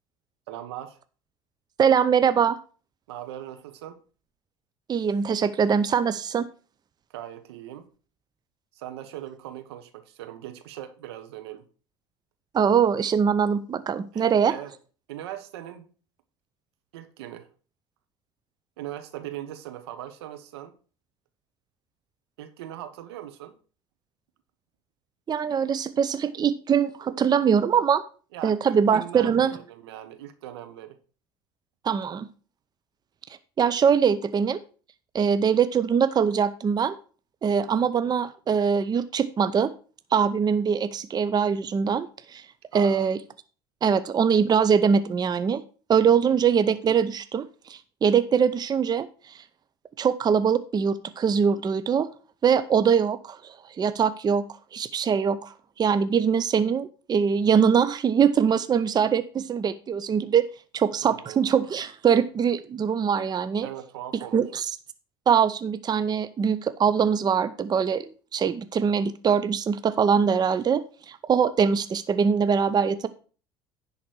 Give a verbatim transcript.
Selamlar. Selam, merhaba. Ne haber, nasılsın? İyiyim, teşekkür ederim. Sen nasılsın? Gayet iyiyim. Seninle şöyle bir konuyu konuşmak istiyorum. Geçmişe biraz dönelim. Oo, ışınlanalım bakalım. Nereye? Evet, üniversitenin ilk günü. Üniversite birinci sınıfa başlamışsın. İlk günü hatırlıyor musun? Yani öyle spesifik ilk gün hatırlamıyorum ama e, Ya tabii ilk günler başlarını diyelim yani ilk dönemleri. tamam. Ya şöyleydi benim. e, devlet yurdunda kalacaktım ben. E, ama bana e, yurt çıkmadı. Abimin bir eksik evrağı yüzünden. Aa, E, evet, onu ibraz edemedim yani. Öyle olunca yedeklere düştüm. Yedeklere düşünce çok kalabalık bir yurttu, kız yurduydu ve oda yok, yatak yok, hiçbir şey yok. Yani birinin senin e, yanına yatırmasına müsaade etmesini bekliyorsun gibi çok sapkın, çok garip bir durum var yani. evet, tuhaf Bir, olmuş. sağ olsun bir tane büyük ablamız vardı böyle şey bitirmedik dördüncü sınıfta falan da herhalde. O demişti işte benimle beraber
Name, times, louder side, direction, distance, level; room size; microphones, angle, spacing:
voice 1, 0.5-1.0 3.1-4.0 7.1-7.9 8.7-11.6 14.1-14.7 15.1-15.9 16.9-17.5 18.8-20.7 22.4-23.6 28.3-31.0 37.4-37.9 42.7-43.1 61.0-61.7 63.6-64.4, right 12 dB, 80° right, 1.1 m, -40 dB
voice 2, 1.8-2.6 4.9-6.5 12.5-14.5 25.3-28.0 28.4-29.5 31.8-32.3 33.6-34.6 35.1-36.9 37.4-39.7 40.1-42.4 42.7-43.2 43.8-45.6 45.9-49.4 50.0-52.1 52.4-54.4 54.7-60.5 60.7-63.7 64.3-64.7 65.3-68.0 68.3-73.1, right 7 dB, 30° right, 0.7 m, -22 dB
10.5 x 4.1 x 6.1 m
hypercardioid pair, 75°, 13 cm